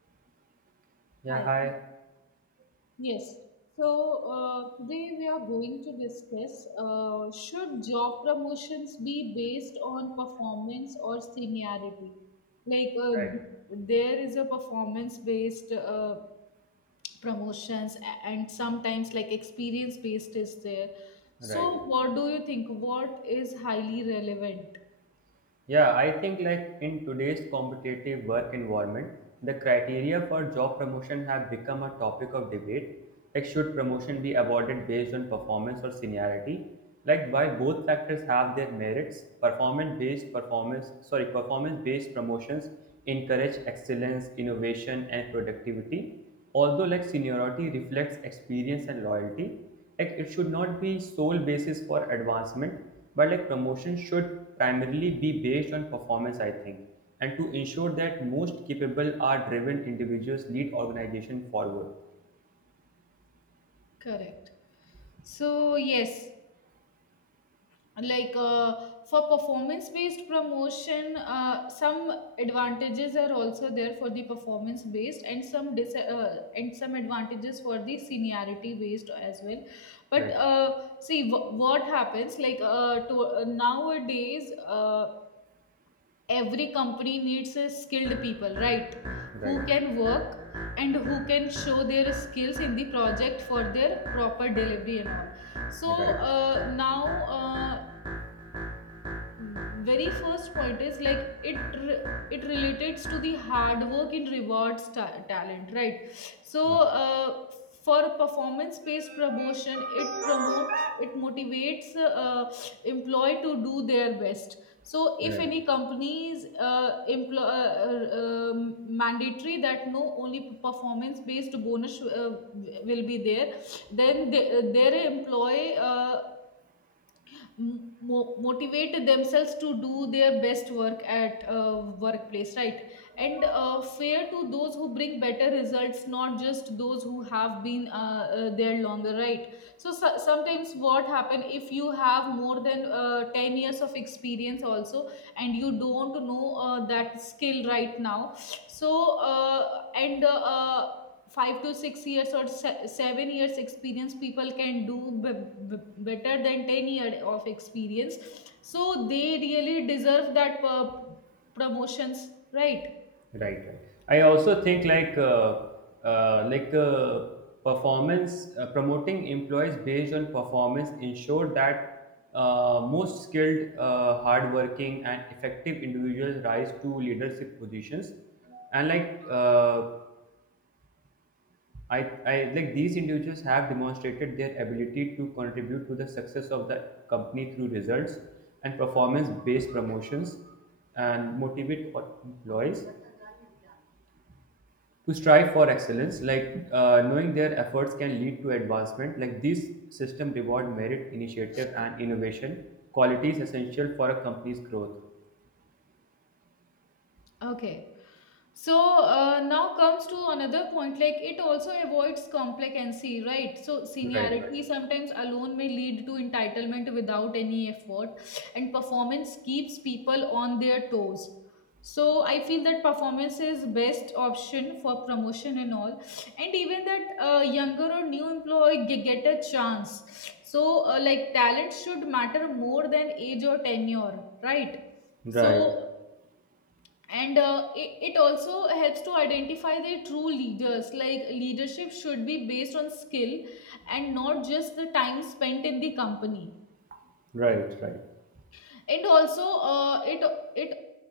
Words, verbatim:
Yeah, Hi. hi. Yes. So uh, today we are going to discuss uh, should job promotions be based on performance or seniority? Like uh, Right. there is a performance based uh, promotions a- and sometimes like experience based is there. So Right. what do you think? What is highly relevant? Yeah, I think like in today's competitive work environment, the criteria for job promotion have become a topic of debate. Like, should promotion be awarded based on performance or seniority? Like, while both factors have their merits, performance-based performance, sorry, performance-based promotions encourage excellence, innovation, and productivity. Although like seniority reflects experience and loyalty, like it should not be sole basis for advancement, but like promotion should primarily be based on performance, I think, and to ensure that most capable are driven individuals lead organization forward. Correct. So yes, like uh, for performance based promotion, uh, some advantages are also there for the performance based, and some dis- uh, and some advantages for the seniority based as well. But Right. uh, see w- what happens, like uh, to uh, nowadays, uh, every company needs a skilled people, right, who Right. can work and who can show their skills in the project for their proper delivery and all. So Right. uh, now uh, very first point is like it re- it relates to the hard work and rewards ta- talent, right? So uh, for performance based promotion, it promotes, it motivates uh, employee to do their best. So if Right. any companies uh, employ uh, uh, um, mandatory that no only performance based bonus uh, will be there, then they, their employee uh, mo- motivate themselves to do their best work at uh, workplace, right? And uh, fair to those who bring better results, not just those who have been uh, uh, there longer, right? So, so sometimes what happen, if you have more than uh, ten years of experience also, and you don't know uh, that skill right now, so uh, and uh, uh, five to six years or se- seven years experience people can do b- b- better than ten years of experience, so they really deserve that uh, promotions, right? Right, right. I also think like uh, uh, like uh, performance uh, promoting employees based on performance ensure that uh, most skilled, uh, hardworking, and effective individuals rise to leadership positions, and like uh, I, I like these individuals have demonstrated their ability to contribute to the success of the company through results and performance-based promotions and motivate employees to strive for excellence, like uh, knowing their efforts can lead to advancement. Like this system reward merit, initiative, and innovation qualities essential for a company's growth. Okay. So uh, now comes to another point, like it also avoids complacency, right? So Right. seniority sometimes alone may lead to entitlement without any effort, and performance keeps people on their toes. So I feel that performance is best option for promotion and all, and even that uh, younger or new employee ge- get a chance. So uh, like talent should matter more than age or tenure, right? Right. So and uh, it, it also helps to identify the true leaders, like leadership should be based on skill and not just the time spent in the company. Right. Right. And also uh, it it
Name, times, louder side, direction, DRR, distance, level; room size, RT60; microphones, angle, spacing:
voice 1, 1.2-1.8 13.1-13.3 21.4-21.7 25.7-29.1 29.4-32.8 33.3-36.6 37.0-39.0 39.4-40.8 41.1-42.6 43.1-46.1 46.5-49.5 50.0-52.7 53.2-54.3 54.6-56.8 57.2-61.9 80.2-80.3 89.3-89.6 95.9-96.1 106.7-106.8 109.0-110.9 115.2-115.4 133.2-133.5 163.3-163.8 164.1-165.6 166.0-167.2 167.6-171.8 172.3-177.3 177.6-178.0 178.5-179.9 181.9-186.8 187.1-188.1 188.6-190.3 191.0-192.9 193.2-193.4 195.1-199.7 200.0-202.6 202.9-204.9 214.0-214.5 235.2-235.6 247.3-248.0, right 2 dB, 40° right, 8 dB, 0.6 m, -28 dB
voice 2, 3.8-12.1 12.7-13.4 13.7-16.2 17.2-20.9 21.4-24.7 64.0-64.3 65.3-66.2 68.0-68.8 69.1-80.7 81.0-85.1 86.3-88.8 89.4-90.3 90.8-95.3 95.7-97.8 99.4-102.0 102.3-107.4 107.9-110.7 111.0-114.4 114.9-126.2 127.3-139.4 139.8-145.0 145.4-150.9 151.4-161.2 161.6-162.2 162.5-162.8 201.5-201.7 207.4-207.8 208.6-221.3 221.8-234.8 235.4-235.8 237.1-246.5 248.6-250.7, left 4 dB, 90° left, 9 dB, 0.8 m, -28 dB
sound 1, 88.0-104.0, right 2 dB, 25° right, 2.8 m, -38 dB
19.0 x 6.4 x 2.6 m, 1.0 s
head